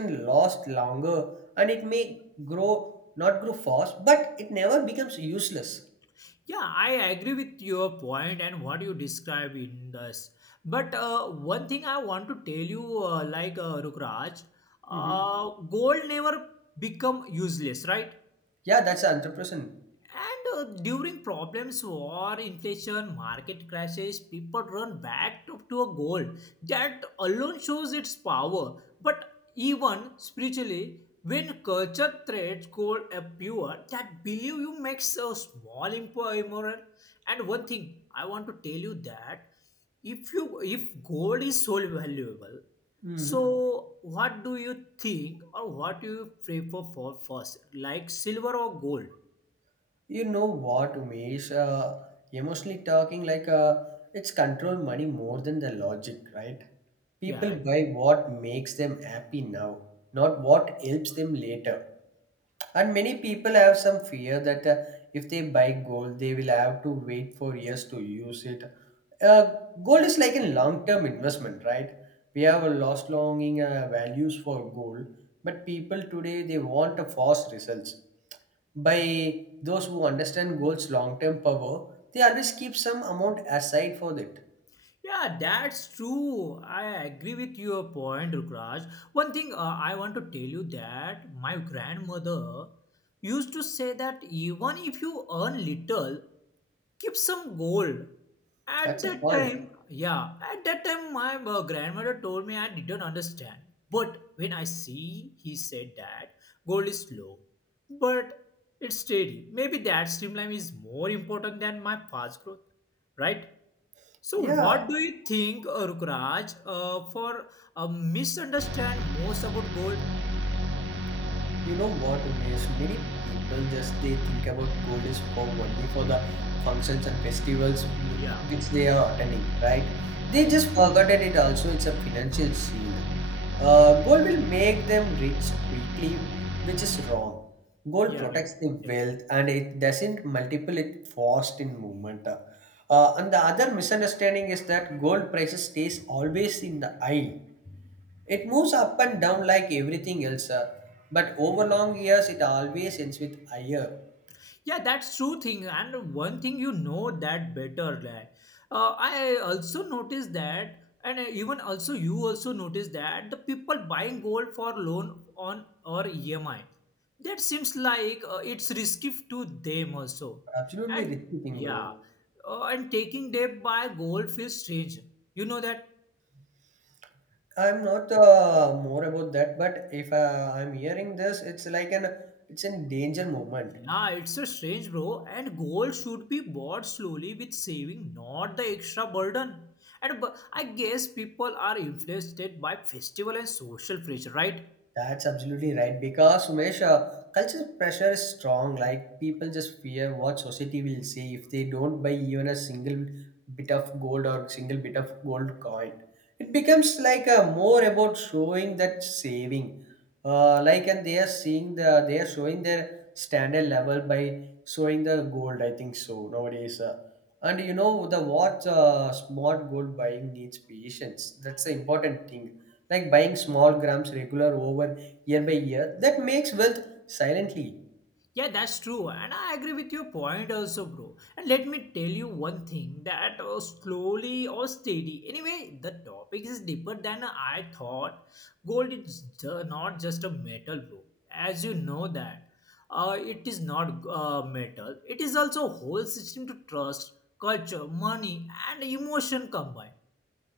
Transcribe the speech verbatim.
last longer, and it may grow not grow fast, but it never becomes useless. Yeah, I agree with your point and what you describe in this. But uh, one thing I want to tell you, uh, like uh, Rukraj, Hmm. uh, gold never become useless, right? Yeah, that's one hundred percent. And uh, during problems, war, inflation, market crashes, people run back to, to a goal. That alone shows its power. But even spiritually, when culture threats gold appear, that belief you makes a small impo- immoral. And one thing I want to tell you that if you if gold is so valuable, Hmm. so what do you think or what do you prefer for first, like silver or gold? You know what, Umesh? Uh, emotionally talking, like uh, it's control money more than the logic, right? People Yeah. buy what makes them happy now, not what helps them later. And many people have some fear that uh, if they buy gold, they will have to wait for years to use it. Uh, Gold is like a long-term investment, right? We have a lost longing uh, values for gold, but people today they want a fast results. By those who understand gold's long-term power, they always keep some amount aside for that. Yeah, that's true. I agree with your point, Rukraj. One thing uh, I want to tell you that my grandmother used to say that even if you earn little, keep some gold. At That's a that point. time, yeah, at that time, my uh, grandmother told me I didn't understand. But when I see, he said that gold is low, but it's steady. Maybe that streamline is more important than my fast growth, right? So, what Yeah, do you think, uh, Rukraj, uh, for uh, misunderstand most about gold? you know what, Umesh? Many people just they think about gold is for only for the functions and festivals Yeah. which they are attending, right? They just forgot that it also it's a financial shield. Uh, gold will make them rich quickly, which is wrong. Gold Yeah, protects the definitely. wealth and it doesn't multiple it fast in movement. Uh, and the other misunderstanding is that gold prices stays always in the high. It moves up and down like everything else, uh, but over long years it always ends with higher. Yeah, that's true thing. And one thing you know that better, like, uh, I also noticed that, and uh, even also you also noticed that the people buying gold for loan on or E M I, that seems like uh, it's risky to them also. Absolutely And risky thing, yeah, bro. uh, and taking debt by gold feels strange. You know that? I'm not uh, more about that, but if uh, I'm hearing this, it's like an it's a danger moment. Yeah, it's a strange, bro. And gold should be bought slowly with saving, not the extra burden. And bu- I guess people are influenced by festival and social pressure, right? That's absolutely right because Umesh, uh, culture pressure is strong. Like people just fear what society will say if they don't buy even a single bit of gold or single bit of gold coin. It becomes like a more about showing that saving, uh, like and they are seeing the they are showing their standard level by showing the gold. I think so nowadays. Uh, and you know the what uh, smart gold buying needs patience. That's the important thing like buying small grams regular over year by year that makes wealth silently. Yeah, that's true. And I agree with your point also, bro. And let me tell you one thing that uh, slowly or steady. Anyway, the topic is deeper than I thought. Gold is ju- not just a metal, bro. As you know that. Uh, it is not uh, metal. It is also a whole system to trust, culture, money, and emotion combined.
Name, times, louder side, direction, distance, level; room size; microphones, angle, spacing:
voice 1, 0.0-2.9 3.2-5.8 14.9-15.2 18.7-19.7 43.0-43.4 50.1-52.0 52.3-53.8 54.1-56.6 57.2-59.8 60.1-61.8 62.7-64.9 65.1-68.7 69.2-71.9 72.3-75.1 75.4-77.9 78.8-79.4 79.6-81.8 82.1-84.3 98.8-98.9 99.2-99.5 114.4-114.8 121.7-126.3 126.6-129.9 130.3-133.0 133.6-136.3 136.6-137.4 137.8-140.9 141.2-142.4 142.9-147.3 148.3-150.7 151.1-153.9 170.5-171.9 177.6-182.2 182.6-183.7 195.0-203.1 203.6-205.9 206.4-209.7 210.2-214.4 214.7-217.0 217.4-222.5 222.9-225.0 225.3-226.8 227.1-227.7, right 3 dB, 45° right, 0.7 m, -25 dB
voice 2, 6.2-14.5 14.8-16.5 16.8-18.2 20.1-29.3 29.6-39.4 40.0-42.6 43.2-49.1 57.2-57.6 85.0-92.7 93.2-96.2 97.0-98.1 98.7-103.6 103.9-107.4 107.9-108.4 108.8-112.6 113.2-113.5 114.2-120.1 128.2-128.5 130.3-130.5 138.1-138.4 147.7-147.8 154.4-166.6 167.2-170.4 170.9-171.1 171.5-172.0 172.4-175.8 183.7-194.7 228.4-241.0 241.3-242.5 242.9-247.1 247.4-250.0, left 3 dB, 20° left, 0.3 m, -32 dB
sound 1, 118.6-137.1, equal, 85° right, 1.8 m, -30 dB
15.0 x 8.8 x 2.9 m
head